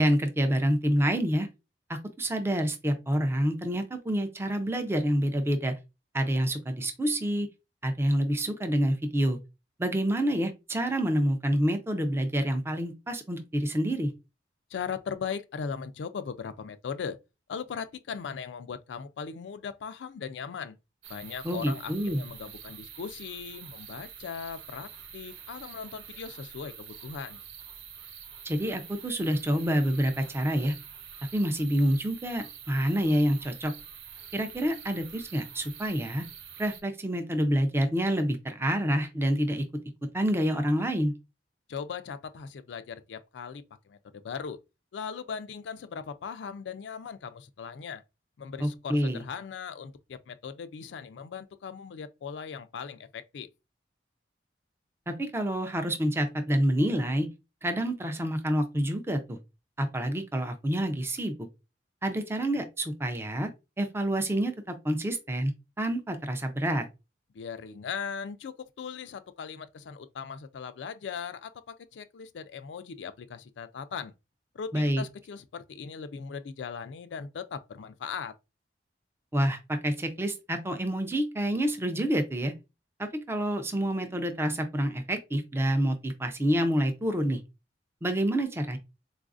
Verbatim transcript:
Dan kerja bareng tim lain ya, aku tuh sadar setiap orang ternyata punya cara belajar yang beda-beda. Ada yang suka diskusi, ada yang lebih suka dengan video. Bagaimana ya cara menemukan metode belajar yang paling pas untuk diri sendiri? Cara terbaik adalah mencoba beberapa metode, lalu perhatikan mana yang membuat kamu paling mudah paham dan nyaman. Banyak Oh orang gitu. akhirnya menggabungkan diskusi, membaca, praktik, atau menonton video sesuai kebutuhan. Jadi aku tuh sudah coba beberapa cara ya, tapi masih bingung juga mana ya yang cocok. Kira-kira ada tips nggak supaya refleksi metode belajarnya lebih terarah dan tidak ikut-ikutan gaya orang lain? Coba catat hasil belajar tiap kali pakai metode baru, lalu bandingkan seberapa paham dan nyaman kamu setelahnya. Memberi skor Oke. sederhana untuk tiap metode bisa nih membantu kamu melihat pola yang paling efektif. Tapi kalau harus mencatat dan menilai, kadang terasa makan waktu juga tuh. Apalagi kalau akunya lagi sibuk. Ada cara nggak supaya evaluasinya tetap konsisten tanpa terasa berat? Biar ringan, cukup tulis satu kalimat kesan utama setelah belajar atau pakai checklist dan emoji di aplikasi catatan. Rutinitas Baik, kecil seperti ini lebih mudah dijalani dan tetap bermanfaat. wah pakai checklist atau emoji kayaknya seru juga tuh ya. Tapi kalau semua metode terasa kurang efektif dan motivasinya mulai turun nih, bagaimana caranya?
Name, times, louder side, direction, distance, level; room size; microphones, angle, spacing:
voice 1, 0.0-1.5 1.9-5.7 6.1-7.5 7.8-9.4 9.8-14.1 21.4-22.2 28.4-30.7 31.3-33.7 34.3-36.3 36.6-39.6 40.1-41.1 48.6-49.2 55.1-57.3 57.6-59.4 59.8-61.5 62.0-63.5 63.8-66.8 74.7-75.0 79.3-82.5 83.0-87.4 88.0-88.8, equal, 15° right, 0.4 m, -27 dB
voice 2, 14.7-17.2 17.5-20.8 21.1-27.4 41.7-44.6 44.9-48.0 48.4-53.5 67.3-74.1 74.5-78.4, left 6 dB, 80° left, 0.4 m, -39 dB
sound 1, 21.0-36.8, right 8 dB, 70° right, 0.5 m, -46 dB
3.9 x 2.4 x 2.4 m
head